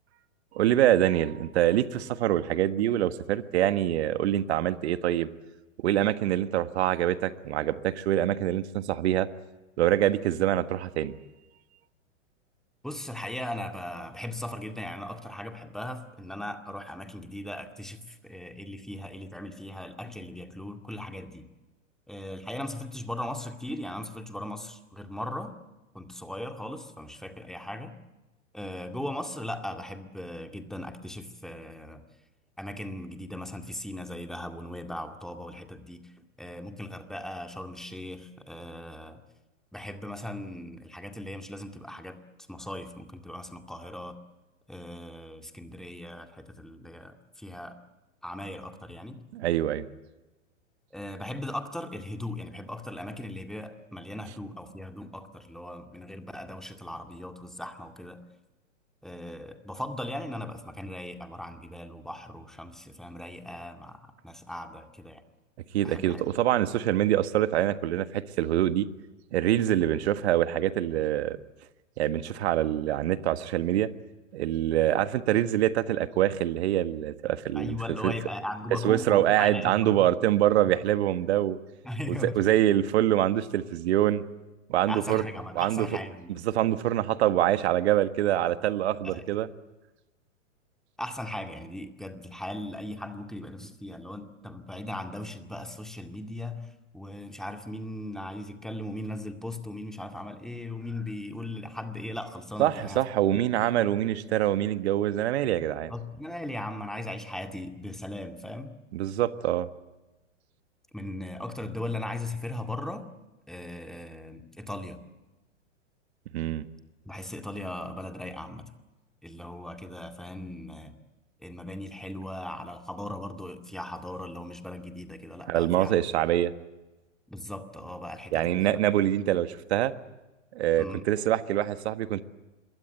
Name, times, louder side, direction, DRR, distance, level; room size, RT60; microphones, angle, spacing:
voice 1, 0.5-5.3 5.8-9.3 9.8-11.1 49.3-49.9 65.7-68.9 69.3-71.4 72.0-73.9 74.3-77.8 78.0-78.1 78.8-81.6 82.1-84.2 84.7-85.2 85.5-85.9 86.4-89.5 102.6-105.9 108.9-109.7 116.3-116.7 125.5-126.5 128.3-129.9 130.5-132.2, right 12 dB, 55° right, 11 dB, 1.6 m, -25 dB
voice 2, 12.8-21.5 22.1-25.6 25.9-28.0 28.5-32.0 32.6-36.1 36.4-39.2 39.7-42.2 42.5-44.2 44.7-47.8 48.2-49.2 50.9-58.2 59.0-65.2 65.8-66.2 77.5-79.9 81.8-82.4 84.9-86.4 89.0-89.2 91.0-96.7 96.9-103.5 105.9-108.8 110.9-113.1 113.5-115.0 117.0-118.7 119.2-121.0 121.4-126.0 127.3-128.8 130.8-131.1, left 1 dB, ahead, 5 dB, 2.2 m, -38 dB
26.5 x 22.0 x 8.0 m, 1.1 s
hypercardioid pair, 120°, 38 cm